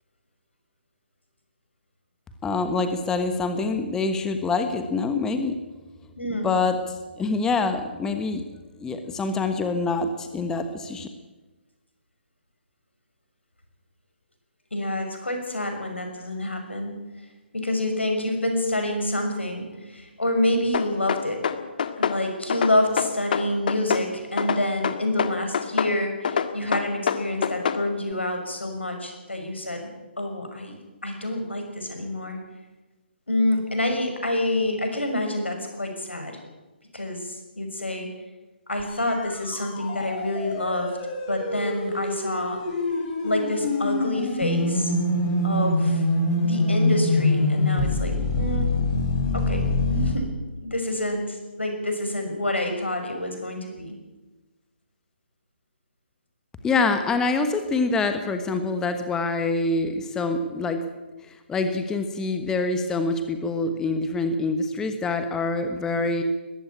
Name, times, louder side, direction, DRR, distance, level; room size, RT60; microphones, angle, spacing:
voice 1, 2.4-5.5 6.3-6.8 7.2-8.4 8.8-11.1 56.6-60.8 61.5-66.2, left 3 dB, 10° left, 7 dB, 1.3 m, -25 dB
voice 2, 6.2-6.5 14.7-16.9 17.5-21.4 22.0-29.9 30.2-30.8 31.0-32.4 33.3-36.3 36.9-38.1 38.7-40.9 41.3-42.6 43.2-44.9 45.4-46.0 46.4-48.7 49.3-49.6 49.9-50.3 50.6-53.9, left 1 dB, 80° left, 4 dB, 6.4 m, -27 dB
sound 1, 20.7-22.2 22.5-24.1 24.4-25.9 26.2-27.8, left 7 dB, 50° left, 1.9 m, -25 dB
flower stereoscope, 38.8-50.1, left 2 dB, 35° left, 5.2 m, -25 dB
21.0 x 14.5 x 8.6 m, 1.2 s
figure-of-eight pair, 140°, 6 cm